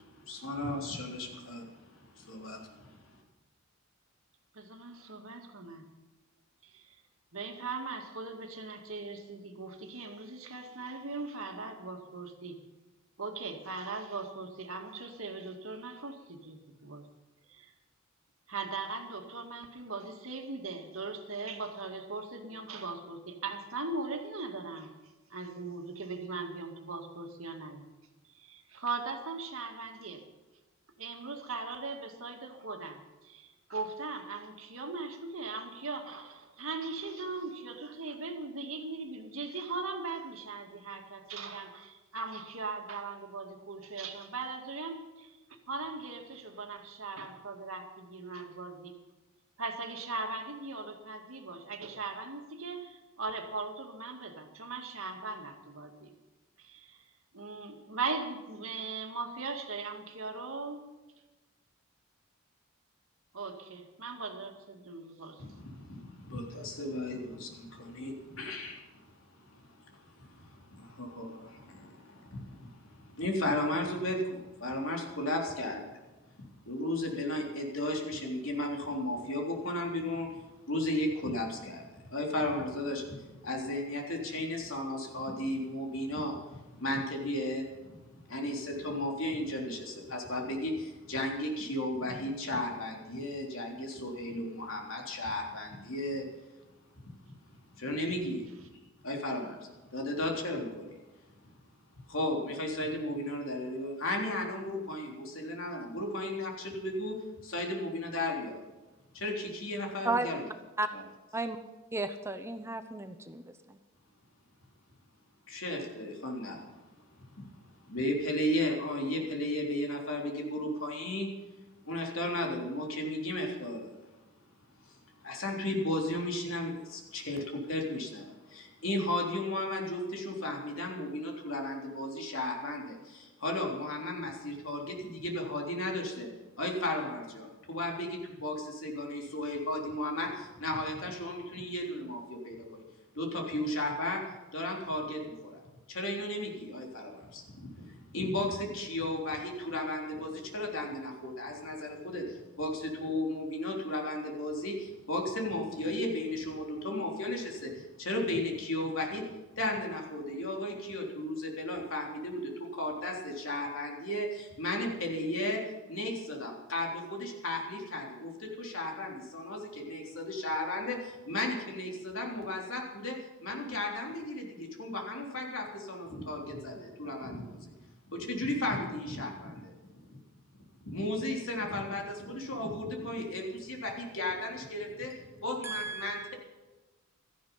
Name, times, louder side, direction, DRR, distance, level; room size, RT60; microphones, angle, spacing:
voice 1, 0.3-1.6 2.1-2.6 3.0-3.1 65.4-69.1 69.5-75.9 76.7-96.3 97.7-99.6 99.9-101.0 101.4-101.5 102.1-107.2 107.4-108.6 109.1-110.5 110.9-111.0 115.5-116.8 117.4-117.5 117.8-121.3 121.8-124.0 124.8-136.3 136.6-142.8 143.1-144.2 144.5-145.6 145.9-159.2 159.6-165.6 165.9-173.1 173.4-177.7 178.1-179.7 180.8-186.3, left 1 dB, 70° left, 1 dB, 3.6 m, -35 dB
voice 2, 4.5-5.8 6.6-7.0 7.3-12.6 13.2-17.1 17.5-17.7 18.5-24.9 25.3-27.9 28.2-30.2 31.0-45.4 45.7-48.9 49.6-56.1 56.6-57.0 57.3-60.8 63.3-65.6, right 3 dB, 80° right, 4 dB, 2.1 m, -39 dB
voice 3, 111.9-113.8 185.6-186.3, right 2 dB, 15° right, 9 dB, 0.8 m, -34 dB
17.0 x 13.5 x 5.6 m, 1.2 s
head